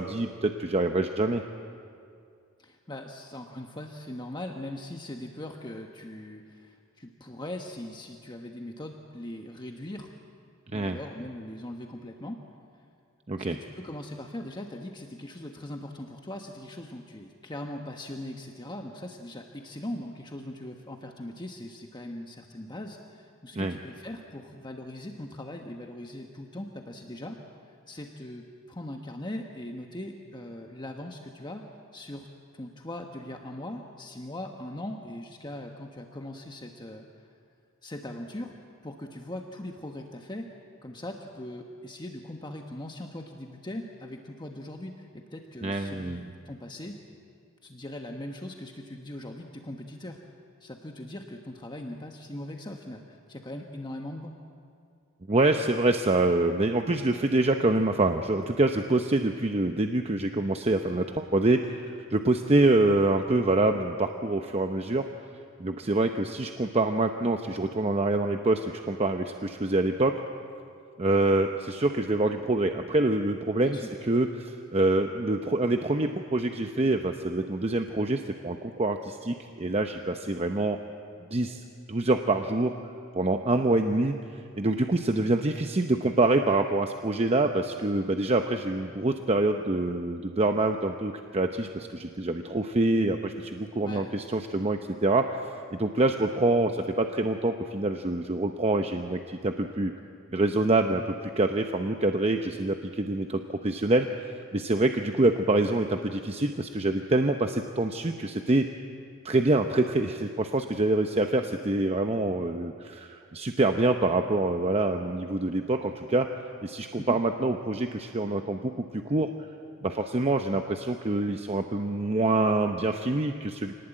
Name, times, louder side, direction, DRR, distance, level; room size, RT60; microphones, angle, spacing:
voice 1, 0.0-1.4 10.7-11.0 13.3-13.6 23.6-23.7 45.6-46.2 55.3-65.1 65.6-70.1 71.0-80.8 81.3-81.6 81.9-82.7 83.1-95.4 95.7-99.9 100.3-108.7 109.2-119.3 119.8-123.7, right 2 dB, 30° right, 6 dB, 0.8 m, -26 dB
voice 2, 2.6-10.1 10.7-12.4 13.4-27.4 27.7-31.6 31.9-32.3 32.5-37.3 37.8-38.5 38.8-40.5 40.8-47.0 47.6-50.2 50.6-54.4 73.6-73.9 93.8-94.1 117.0-117.1, left 1 dB, 20° left, 3 dB, 1.2 m, -40 dB
26.5 x 19.0 x 9.0 m, 2.4 s
head